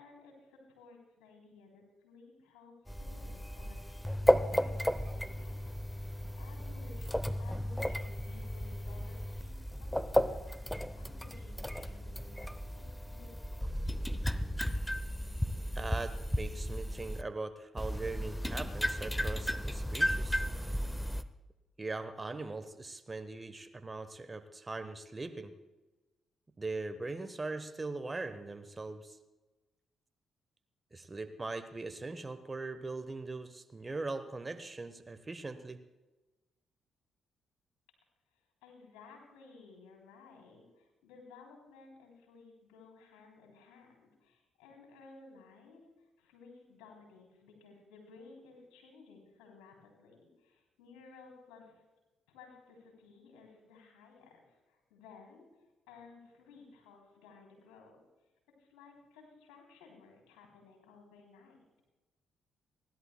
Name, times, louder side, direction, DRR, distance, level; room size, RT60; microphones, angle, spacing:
voice 1, 0.0-9.5 9.8-13.7 38.6-51.8 52.3-55.4 55.9-58.0 58.6-61.6, left 4 dB, 75° left, 2 dB, 3.4 m, -57 dB
sound 1, 2.9-17.2 17.8-21.2, equal, 5° left, 0.7 m, -34 dB
voice 2, 15.7-20.4 21.8-25.5 26.6-29.2 30.9-35.8, right 3 dB, 25° right, 10 dB, 1.1 m, -40 dB
29.5 x 11.0 x 2.3 m, 1.1 s
hypercardioid pair, 40°, 0 cm